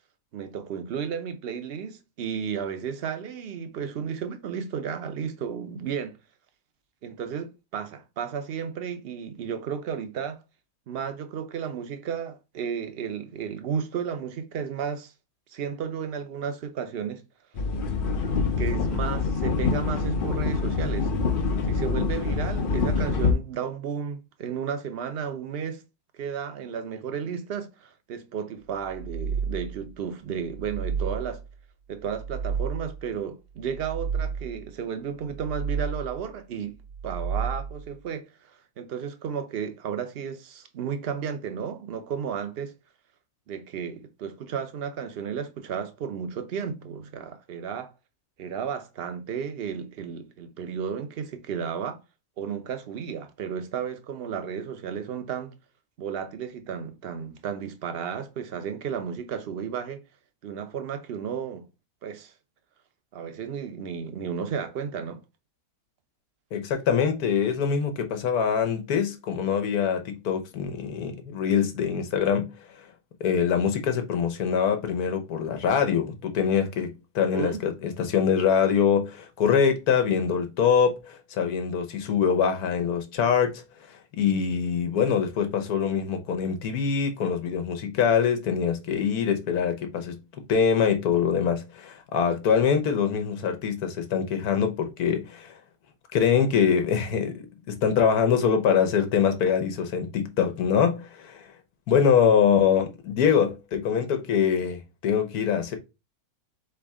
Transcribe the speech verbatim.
Me tocó incluirla en mi playlist y a veces sale y pues uno dice, bueno, listo, ya, listo, bien. Entonces pasa, pasa siempre y, y yo creo que ahorita más, yo creo que la música, eh, el, el gusto de la música es más, siento yo en algunas ocasiones, que es más, se pega más es por redes sociales. Si se vuelve viral, esa canción da un boom en una semana, un mes, queda en las mejores listas de Spotify, de, de YouTube, de, bueno, de todas las, de todas las plataformas, pero llega otra que se vuelve un poquito más viral o la borra y para abajo se fue. Entonces como que ahora sí es muy cambiante, ¿no? No como antes de que tú escuchabas una canción y la escuchabas por mucho tiempo, o sea, era, era bastante el, el, el periodo en que se quedaba o nunca subía, pero esta vez como las redes sociales son tan volátiles y tan, tan, tan disparadas, pues hacen que la música sube y baje de una forma que uno, pues, a veces ni, ni, ni uno se da cuenta, ¿no? Exactamente, es lo mismo que pasaba antes, como no había TikToks ni Reels de Instagram. Eh, la música se promocionaba primero por la radio. Tú tenías que estar en la Ujú. esca- estación de radio correcta, viendo el top, sabiendo si sube o baja en los charts. Y bueno, después pasó lo mismo con M T V, con los videos musicales. Tenías que ir, esperar a que pases tu tema y todo lo demás. Actualmente los mismos artistas se están quejando porque creen que están trabajando solo para hacer temas pegadizos en TikTok, ¿no? Bueno, Diego, te comento que tengo que ir a hacer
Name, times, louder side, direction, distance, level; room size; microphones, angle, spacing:
voice 1, 0.3-6.2 7.0-10.4 10.9-15.1 15.5-17.2 18.4-21.1 21.6-25.8 26.1-31.4 31.9-36.8 37.0-42.7 43.5-47.9 48.4-52.0 52.4-55.5 56.0-60.0 60.4-61.6 62.0-62.3 63.1-65.2 77.3-77.6, right 7 dB, 55° right, 0.7 m, -33 dB
sound 1, 17.5-23.3, left 4 dB, 50° left, 0.7 m, -25 dB
sound 2, 28.8-29.9 30.4-31.5 32.0-33.1 33.6-34.7 35.2-36.3 36.8-37.9, right 6 dB, 80° right, 1.5 m, -32 dB
voice 2, 66.5-72.5 73.2-83.6 83.9-90.2 90.5-95.5 96.1-101.5 101.9-105.8, left 7 dB, 85° left, 1.4 m, -24 dB
4.2 x 3.4 x 3.5 m
omnidirectional pair, 1.5 m